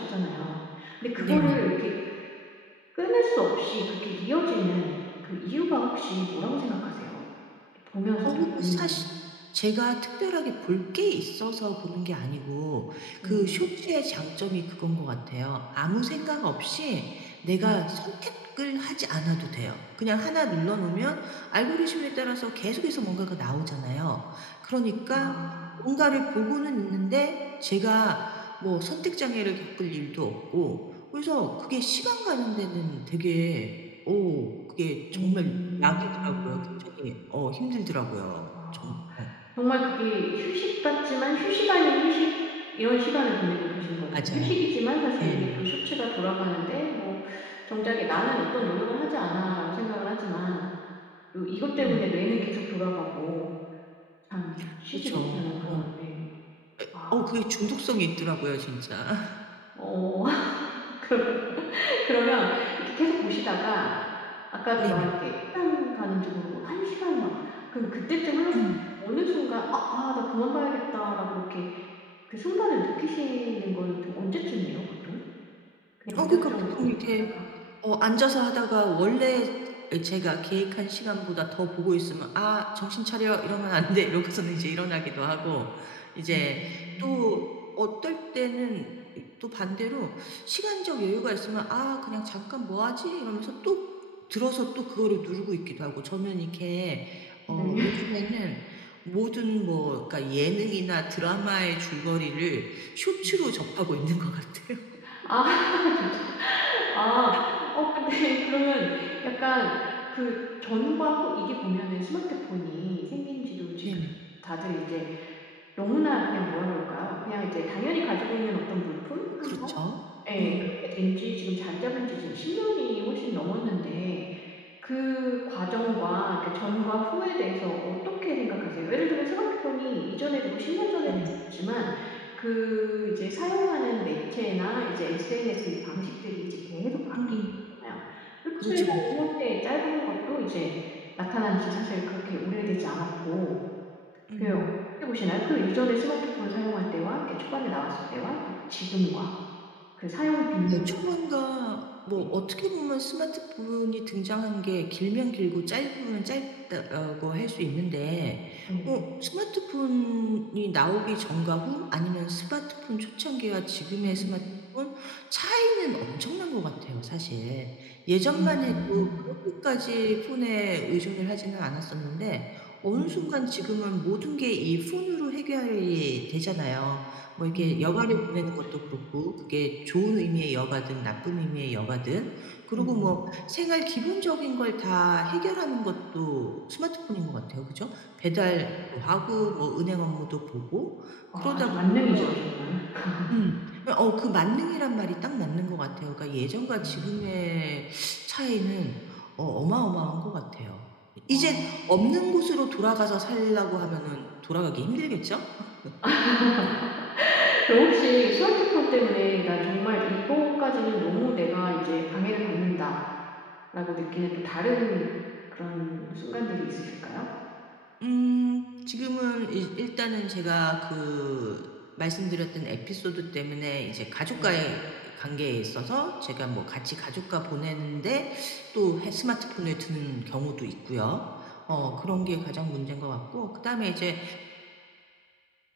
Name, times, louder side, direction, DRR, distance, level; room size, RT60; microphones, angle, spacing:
voice 1, 0.0-2.3 3.0-4.9 5.2-7.2 7.9-9.0 13.2-13.5 17.6-17.8 25.1-25.9 35.1-36.8 38.5-39.3 39.6-42.3 42.7-50.7 51.3-53.5 54.3-56.3 56.9-57.3 59.7-60.6 61.0-63.9 64.6-68.6 69.0-71.8 72.3-75.2 76.0-77.0 77.3-77.4 86.3-87.2 97.5-98.0 103.2-103.3 105.0-110.3 110.6-113.9 114.4-115.4 115.8-119.7 120.3-127.9 128.2-137.4 137.7-138.3 138.7-140.7 141.3-143.5 144.4-144.7 145.0-148.4 148.7-149.3 150.0-151.0 152.2-152.3 158.7-159.0 164.0-164.3 168.4-169.2 172.9-173.2 177.5-177.9 178.8-179.0 182.7-183.1 189.0-189.2 191.3-193.3 196.8-197.0 201.3-201.6 206.0-213.0 213.7-215.1 215.5-217.3 224.3-224.6 231.7-231.9, equal, 10° left, -7 dB, 1.3 m, -28 dB
voice 2, 1.2-1.6 8.2-9.0 9.5-18.3 18.6-25.3 25.8-27.4 27.6-30.8 31.1-33.7 34.1-34.5 34.8-39.3 44.1-44.5 45.2-45.7 51.8-52.0 54.6-55.9 56.8-59.5 64.8-65.1 68.5-68.8 76.2-77.2 77.8-79.5 79.9-87.4 87.8-88.9 89.2-93.8 94.3-104.8 113.8-114.1 119.4-120.0 120.4-120.7 131.1-131.3 137.1-137.6 138.6-139.0 144.3-144.7 150.7-156.4 156.7-159.0 159.3-164.4 164.7-191.7 192.1-192.3 193.3-193.5 193.9-200.9 201.3-205.9 218.0-221.6 222.0-224.8 225.2-234.3, right 3 dB, 50° right, 8 dB, 0.4 m, -29 dB
11.0 x 6.3 x 3.2 m, 2.2 s
head